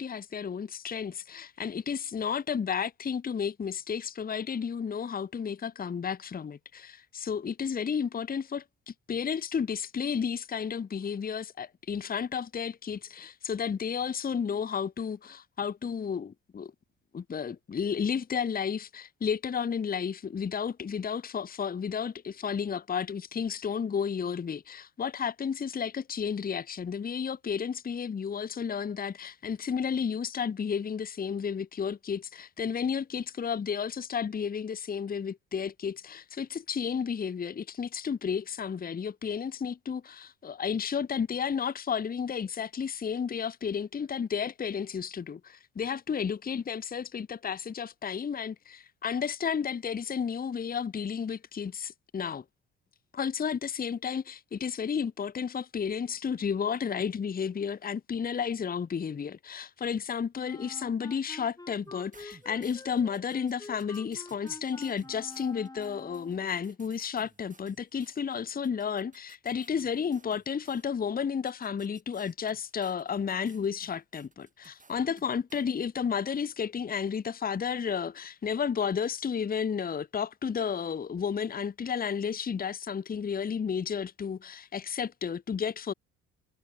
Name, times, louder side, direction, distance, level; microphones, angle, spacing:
voice 1, 0.0-16.7 17.1-52.4 53.1-85.9, left 7 dB, 30° left, 0.9 m, -32 dB
Wind instrument woodwind instrument, 60.4-66.5, left 2 dB, 10° left, 1.3 m, -48 dB
sound 1, 61.8-70.9 71.4-75.9, right 3 dB, 25° right, 8.0 m, -59 dB
hypercardioid pair, 55°, 32 cm